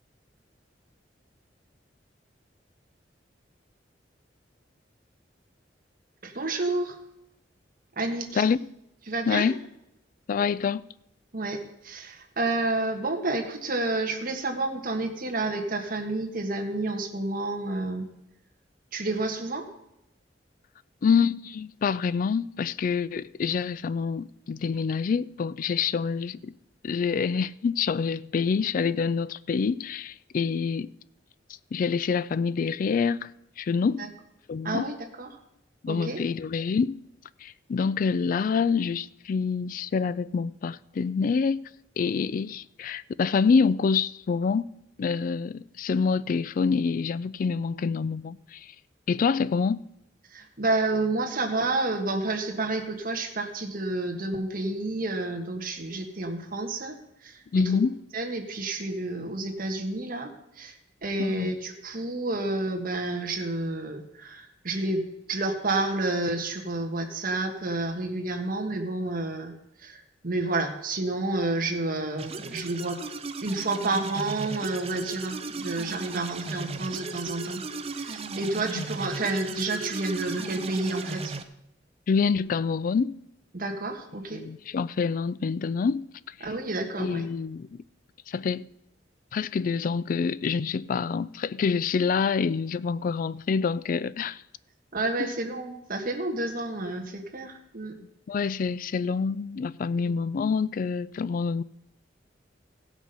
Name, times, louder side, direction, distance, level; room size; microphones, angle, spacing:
voice 1, 6.2-7.0 7.9-8.5 9.1-9.5 11.3-18.1 18.9-19.7 34.0-34.1 34.6-35.3 35.9-36.2 50.3-57.6 58.1-60.7 61.0-73.0 73.4-77.6 77.9-81.4 83.5-84.4 86.4-87.3 94.9-98.0, right 2 dB, 50° right, 1.6 m, -30 dB
voice 2, 10.3-10.8 21.0-26.5 26.8-30.9 31.7-33.3 33.6-34.1 34.5-34.9 35.8-37.0 37.4-41.7 42.0-44.7 45.0-48.7 49.1-49.8 57.5-58.0 61.2-61.6 78.8-78.9 82.1-83.1 84.3-86.1 87.0-87.7 88.3-88.7 89.3-94.4 95.2-95.3 98.3-101.6, left 5 dB, 50° left, 0.3 m, -26 dB
sound 1, 72.2-81.4, right 3 dB, 35° right, 0.6 m, -36 dB
16.0 x 6.0 x 5.6 m
head